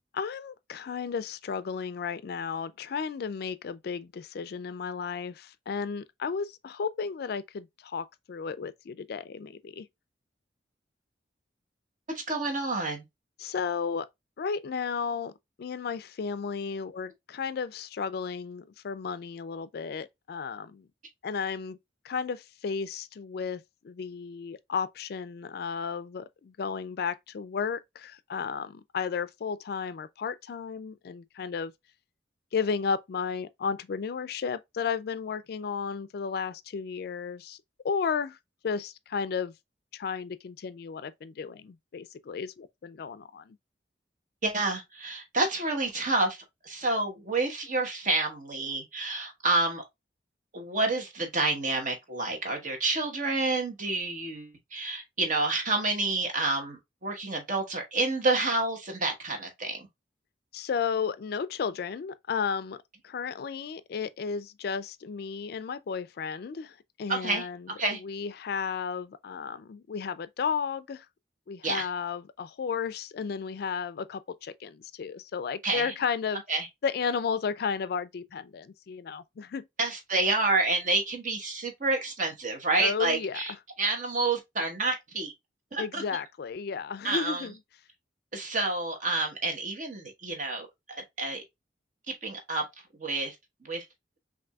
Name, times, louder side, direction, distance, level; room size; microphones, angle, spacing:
voice 1, 0.1-9.9 13.4-14.1 14.4-15.3 15.6-20.9 21.2-21.8 22.0-31.7 32.5-37.6 37.8-38.4 38.6-39.5 39.9-43.6 60.5-62.8 63.0-67.7 68.0-71.1 71.5-76.4 76.8-79.7 82.8-83.4 85.8-87.6, left 6 dB, 60° left, 0.4 m, -33 dB
voice 2, 12.3-13.0 44.4-46.4 46.6-49.8 50.5-59.9 67.1-68.0 71.6-71.9 75.6-75.9 76.5-76.7 79.8-85.3 85.7-86.0 87.0-87.5 88.3-91.4 92.1-92.6 92.9-93.4 93.6-93.8, right 2 dB, 45° right, 1.2 m, -29 dB
5.9 x 2.6 x 2.3 m
head